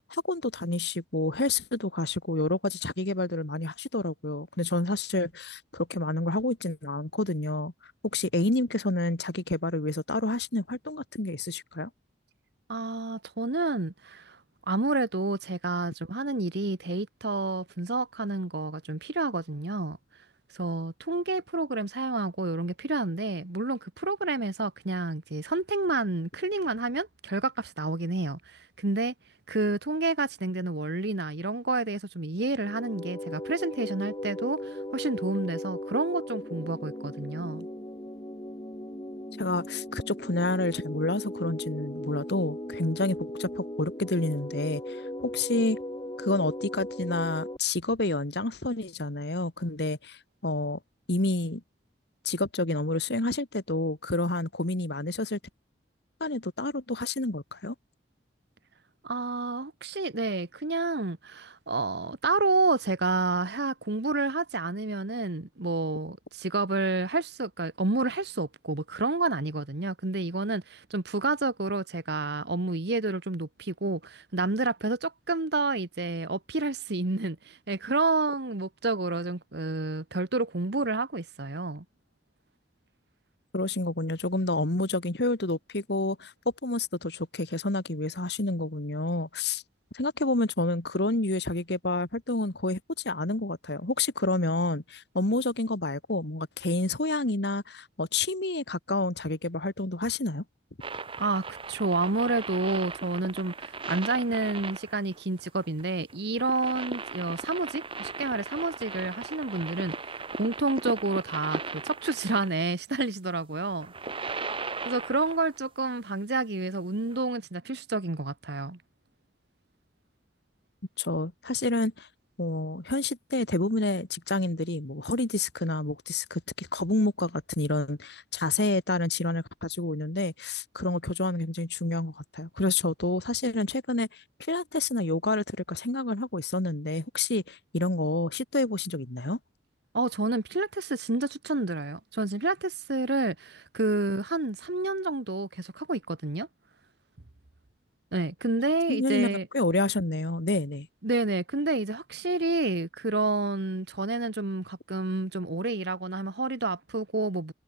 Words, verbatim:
학원도 다니시고 헬스도 가시고 여러 가지 자기 개발들을 많이 하시더라고요. 근데 저는 사실 그렇게 많은 걸 하고 있지는 않거든요. 혹시 A님께서는 자기 개발을 위해서 따로 하시는 활동 같은 게 있으실까요? 아, 저는 아무래도 제가 좀 하는 일이 데이터 분석하는 거가 좀 필요하거든요. 그래서 통계 프로그램 사용하고 이런 게 필요한데, 물론 그 프로그램에서 그냥 이제 선택만, 클릭만 하면 결과값이 나오긴 해요. 근데 그 통계가 진행되는 원리나 이런 거에 대해서 좀 이해를 하는 게 제가 프레젠테이션 할 때도 훨씬 도움돼서 그런 것 좀 공부하고 있거든요. 제가 그쪽 분야를 잘 몰라서 그런지는 몰라도 굉장히 복잡하고 어렵게 들리는데 혹시 그건 어디까지나 직업의 연장선이잖아요. 근데 어 이미 직업적인 업무를 수행하실 때도 그러한 고민이 많으셨을 텐데 시간에도 따로 또 하시는 걸까요? 아, 혹시, 네, 그냥, 어, 따로 제가 하, 공부를 하지 않으면은, 뭐, 직업을 할 수, 그러니까 업무를 할 수 없고, 뭐 그런 건 아니거든요. 근데 이거는 좀 부가적으로 제가 업무 이해도를 좀 높이고, 남들 앞에서 조금 더 이제 어필할 수 있는, 네, 그런 목적으로 좀, 어, 별도로 공부를 하고 있어요. 그러신 거군요. 조금 더 업무적인 효율도 높이고 퍼포먼스도 더 좋게 개선하기 위해서 하시는 거군요. 생각해보면 저는 그런 류의 자기계발 활동은 거의 해보지 않은 것 같아요. 혹시 그러면 업무적인 거 말고 뭔가 개인 소양이나 어, 취미에 가까운 자기계발 활동도 하시나요? 아, 그쵸. 아무래도 저는 좀 앉아있는 시간이 긴 직업인데, 이런 어, 사무직? 쉽게 말해 사무직을 하시는 분들은 공통적으로 다 그 척추 질환에 시달리시더라고요. 그래서 그런 걸 조금 방지하기 위해서 운동은 진짜 필수적인 것 같아요. 저 사실은 뭐 현 시대 대부분의 직장인들이 뭐 허리 디스크나 목 디스크, 특히 거북목과 같은 이런 자세에 따른 질환을 가지고 있는데 그런 걸 교정하는 게 굉장히 중요한 것 같아요. 그래서 저도 사실은 최근에 필라테스나 요가를 들을까 생각을 하고 있었는데 혹시 이런 거 시도해 보신 적 있나요? 어, 저는 필라테스 진짜 추천드려요. 저는 지금 필라테스를 그 한 삼 년 정도 계속 하고 있거든요. 네, 근데 삼 년이면 이제 꽤 오래 하셨네요. 네네. 네네. 근데 이제 확실히 그런 전에는 좀 가끔 좀 오래 일하거나 하면 허리도 아프고 뭐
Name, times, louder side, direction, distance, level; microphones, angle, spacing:
voice 1, 0.1-7.7 8.1-11.9 39.4-45.8 46.2-50.2 50.4-50.8 51.1-51.6 52.2-55.4 56.2-57.7 83.5-86.3 86.6-89.6 89.9-92.8 93.0-100.4 121.0-122.1 122.4-134.1 134.5-139.4 148.9-150.9, left 2 dB, 65° left, 2.0 m, -29 dB
voice 2, 12.7-14.4 14.7-20.0 20.5-28.4 28.8-29.1 29.5-37.7 59.0-81.8 101.2-109.9 110.4-113.9 114.8-118.8 139.9-146.5 148.1-149.5 151.0-157.5, right 3 dB, 65° right, 1.4 m, -29 dB
sound 1, 32.6-47.6, left 1 dB, 25° left, 6.0 m, -38 dB
sound 2, 100.8-112.6 113.7-115.6 117.1-117.2, right 4 dB, 30° right, 2.3 m, -38 dB
head